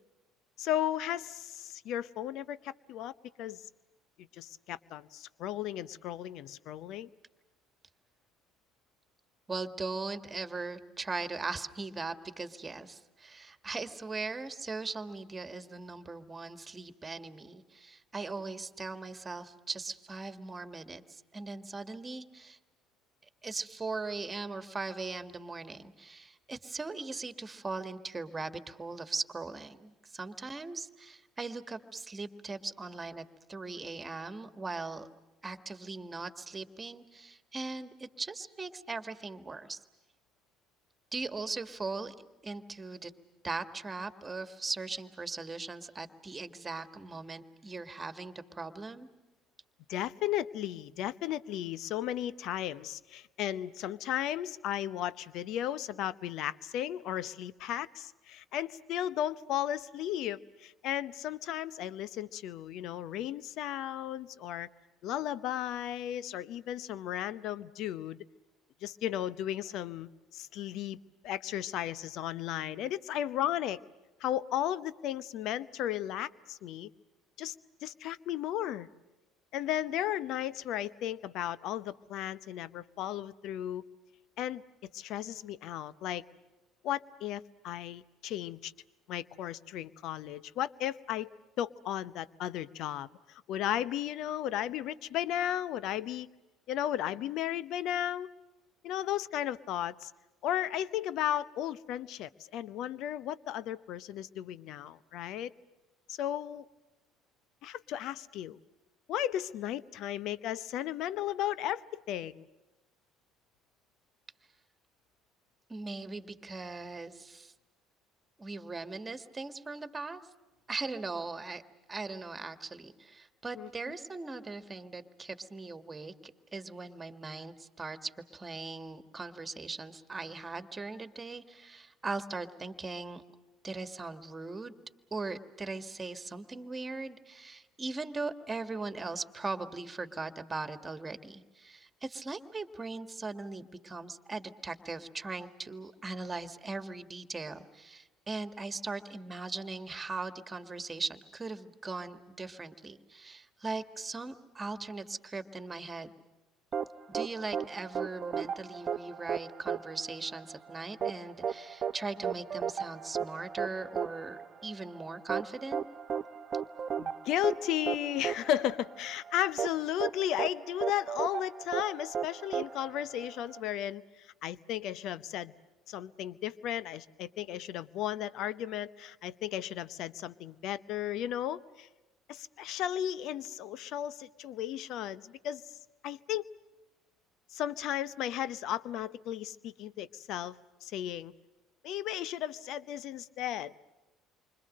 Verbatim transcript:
So, has your phone ever kept you up because you just kept on scrolling and scrolling and scrolling? Well, don't ever try to ask me that because, yes, I swear social media is the number one sleep enemy. I always tell myself just five more minutes, and then suddenly it's four a m or five a m the morning. It's so easy to fall into a rabbit hole of scrolling. Sometimes I look up sleep tips online at three a m while actively not sleeping, and it just makes everything worse. Do you also fall into the, that trap of searching for solutions at the exact moment you're having the problem? Definitely, definitely, so many times. And sometimes I watch videos about relaxing or sleep hacks and still don't fall asleep. And sometimes I listen to, you know, rain sounds or lullabies or even some random dude just, you know, doing some sleep exercises online. And it's ironic how all of the things meant to relax me just distract me more. And then there are nights where I think about all the plans I never followed through, and it stresses me out. Like, what if I changed my course during college? What if I took on that other job? Would I be, you know, would I be rich by now? Would I be, you know, would I be married by now? You know, those kind of thoughts. Or I think about old friendships and wonder what the other person is doing now, right? So I have to ask you, why does nighttime make us sentimental about everything? Maybe because we reminisce things from the past. I don't know. I I don't know actually. But Mhm. there's another thing that keeps me awake is when my mind starts replaying conversations I had during the day. I'll start thinking, did I sound rude or did I say something weird? Even though everyone else probably forgot about it already. It's like my brain suddenly becomes a detective trying to analyze every detail, and I start imagining how the conversation could have gone differently, like some alternate script in my head. Do you like ever mentally rewrite conversations at night and try to make them sound smarter or even more confident? Guilty! Absolutely, I do that all the time, especially in conversations wherein I think I should have said something different. I, sh- I think I should have won that argument. I think I should have said something better, you know? Especially in social situations, because I think sometimes my head is automatically speaking to itself, saying, maybe I should have said this instead.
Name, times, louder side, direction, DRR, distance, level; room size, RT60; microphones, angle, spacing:
voice 1, 0.6-3.6 4.3-7.1 49.9-64.7 65.0-68.2 68.8-71.0 71.2-73.8 74.2-76.9 77.4-77.5 77.8-78.9 79.5-83.9 84.4-84.6 84.9-86.2 86.8-88.7 89.1-91.3 91.6-96.3 96.7-98.3 98.8-100.1 100.4-105.5 106.1-106.6 107.6-108.6 109.1-112.4 123.6-123.7 167.0-175.5 175.9-181.9 182.3-185.6 186.0-186.4 187.5-190.6 190.8-191.3 191.8-193.8, left 11 dB, 55° left, 18 dB, 0.8 m, -35 dB
voice 2, 9.5-22.6 23.4-35.1 35.4-39.8 41.1-42.1 42.4-43.1 43.4-49.1 115.7-117.5 118.4-120.2 120.7-121.6 121.9-126.1 126.5-133.2 133.6-134.7 135.1-156.2 157.1-165.8, right 3 dB, 20° right, 9 dB, 1.8 m, -39 dB
sound 1, 156.7-173.6, right 7 dB, 40° right, 0.8 m, -35 dB
29.0 x 25.0 x 6.6 m, 1.1 s
figure-of-eight pair, 55°, 0 cm